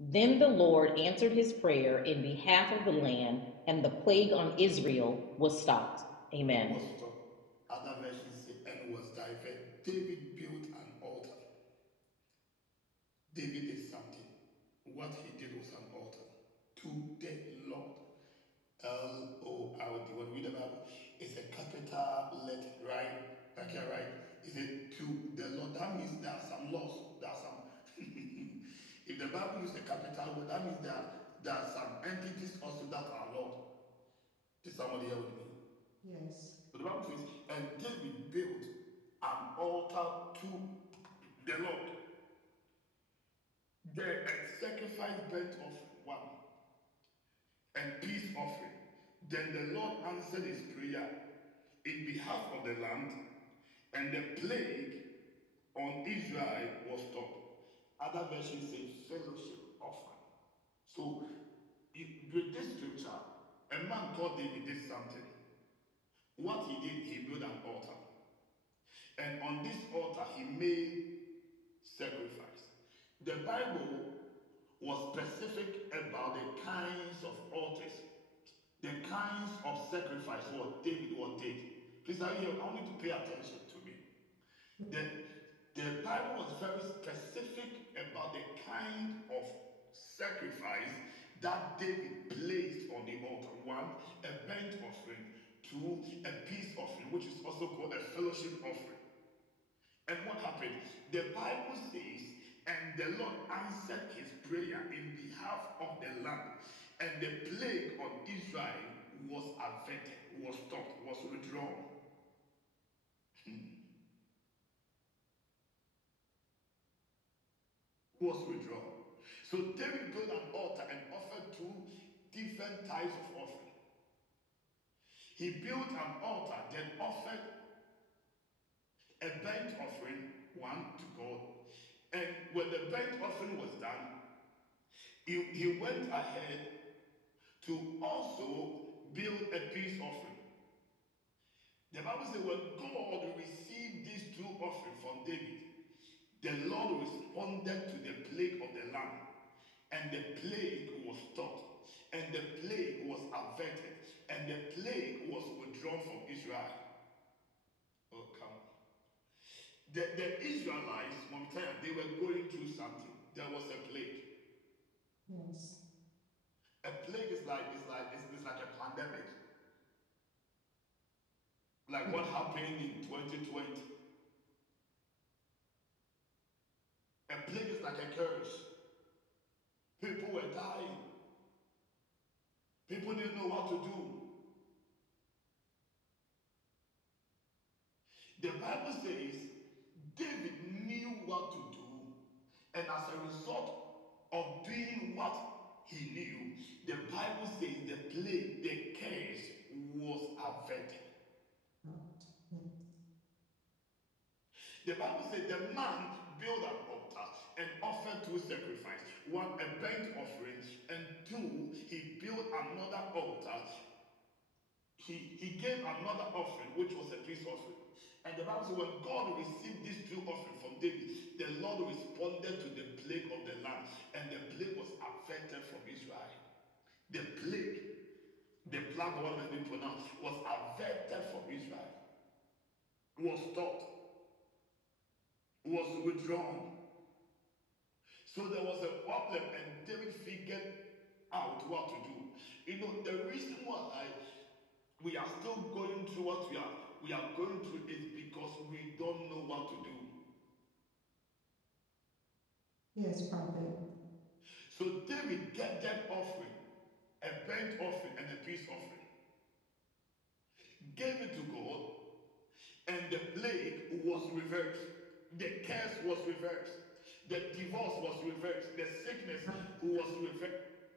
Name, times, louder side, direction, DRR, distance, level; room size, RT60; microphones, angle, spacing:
voice 1, 0.0-3.4 3.7-5.9 6.3-6.7, left 4 dB, 30° left, 9 dB, 0.4 m, -30 dB
voice 2, 6.6-7.1 7.7-11.4 13.3-14.3 14.8-16.2 16.8-17.9 18.2-18.3 18.8-23.2 23.6-33.5 34.6-35.5 36.7-38.7 39.2-40.7 41.4-41.9 43.8-46.3 47.7-48.7 49.2-51.1 51.8-53.1 53.6-55.0 55.7-57.3 57.7-60.1 60.9-61.4 61.9-63.2 63.7-65.3 66.4-68.0 68.9-71.0 71.8-74.1 74.8-78.0 78.8-81.6 82.0-84.0 84.5-85.4 85.7-89.5 89.9-98.9 100.1-111.8 113.3-113.8 118.1-118.9 119.2-122.1 122.3-123.7 125.1-127.5 129.2-130.2 130.5-131.4 131.7-134.1 134.9-136.6 137.4-138.7 139.0-140.3 141.6-145.5 145.9-146.2 146.4-149.2 149.6-151.5 151.8-156.8 158.1-158.6 159.4-164.1 166.8-169.2 171.9-173.8 177.3-178.6 180.0-181.0 182.9-184.2 188.1-189.5 189.9-192.1 192.5-193.6 194.3-195.3 195.9-201.0 204.5-213.8 215.0-226.4 226.9-227.8 228.6-231.9 233.2-233.8 235.6-236.7 238.1-240.7 241.3-244.4 245.0-250.1 254.4-256.6 257.2-259.0 260.6-261.8 262.5-264.9 265.3-270.5, left 1 dB, 5° left, -6 dB, 1.4 m, -43 dB
voice 3, 36.0-36.5 165.3-165.7 201.8-202.0 202.5-202.6 253.0-253.7, right 1 dB, 70° right, -3 dB, 1.1 m, -43 dB
10.0 x 5.8 x 3.1 m, 1.6 s
head